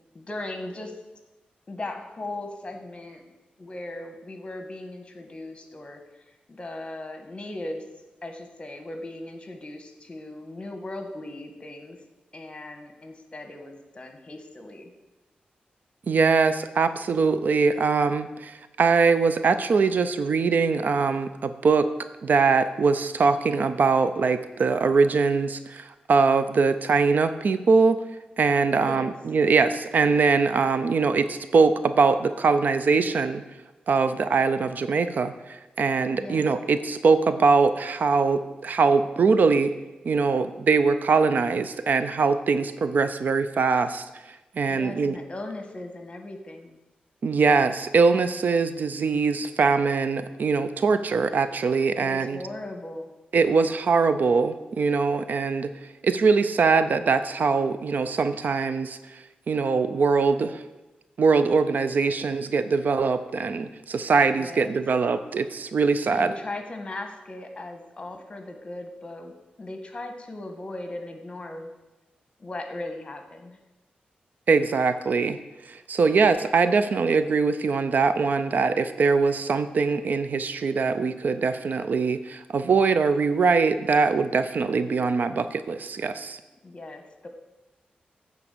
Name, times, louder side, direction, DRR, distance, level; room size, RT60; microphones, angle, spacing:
voice 1, 0.1-0.9 1.7-3.2 3.6-6.0 6.3-7.8 8.2-12.0 12.3-14.9 28.7-29.1 36.1-36.5 44.7-46.8 51.9-53.1 64.3-64.8 66.1-69.3 69.6-71.7 72.4-73.6 86.6-87.3, left 2 dB, 35° left, 5 dB, 1.3 m, -38 dB
voice 2, 16.1-21.9 22.2-28.0 28.4-33.4 33.9-39.7 40.0-44.0 44.6-45.2 47.2-52.4 53.3-55.7 56.0-59.2 59.5-60.6 61.2-66.3 74.5-75.4 75.7-86.4, right 4 dB, 65° right, 11 dB, 0.5 m, -22 dB
8.6 x 4.1 x 6.7 m, 1.1 s
cardioid pair, 75°, 3 cm